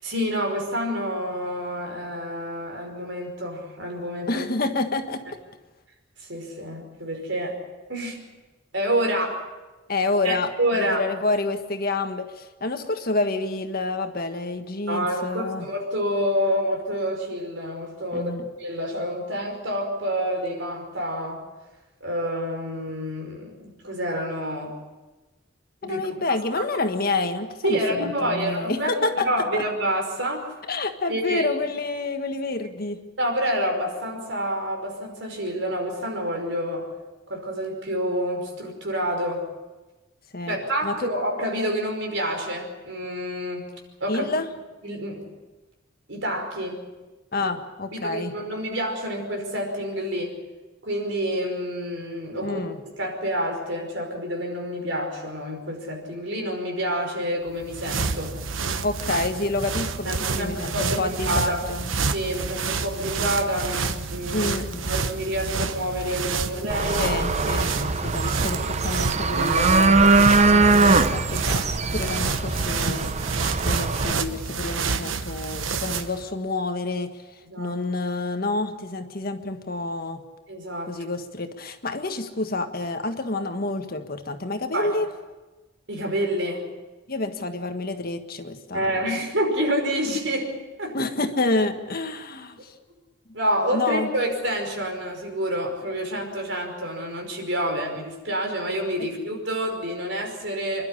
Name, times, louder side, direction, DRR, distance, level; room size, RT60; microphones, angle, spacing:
voice 1, 0.0-4.4 6.2-7.6 7.9-8.2 8.7-9.5 10.2-11.0 14.9-18.3 18.6-21.4 22.0-24.7 25.8-26.2 27.6-28.9 29.2-30.5 31.1-31.5 33.2-36.9 37.3-39.4 40.5-43.7 44.0-44.3 44.8-45.3 46.1-46.8 47.4-47.5 48.0-50.4 50.8-52.6 53.0-58.4 60.1-61.6 62.0-64.5 64.9-67.1 77.5-77.8 80.5-80.9 84.7-84.9 85.9-86.6 88.7-91.0 93.3-100.9, equal, 70° right, 2 dB, 5.3 m, -28 dB
voice 2, 4.3-5.3 9.9-15.7 18.1-18.5 25.8-29.6 30.7-33.0 40.3-41.1 44.1-44.5 47.3-48.3 52.4-52.8 58.8-61.9 64.3-64.8 67.0-73.2 73.6-80.2 80.9-85.1 87.1-89.1 90.9-92.7 93.7-94.1, left 2 dB, 50° left, 7 dB, 1.5 m, -28 dB
sound 1, 57.5-76.2, right 4 dB, 90° right, 1.2 m, -29 dB
sound 2, 66.7-74.1, right 3 dB, 35° right, 0.8 m, -21 dB
27.0 x 12.0 x 9.9 m, 1.2 s
head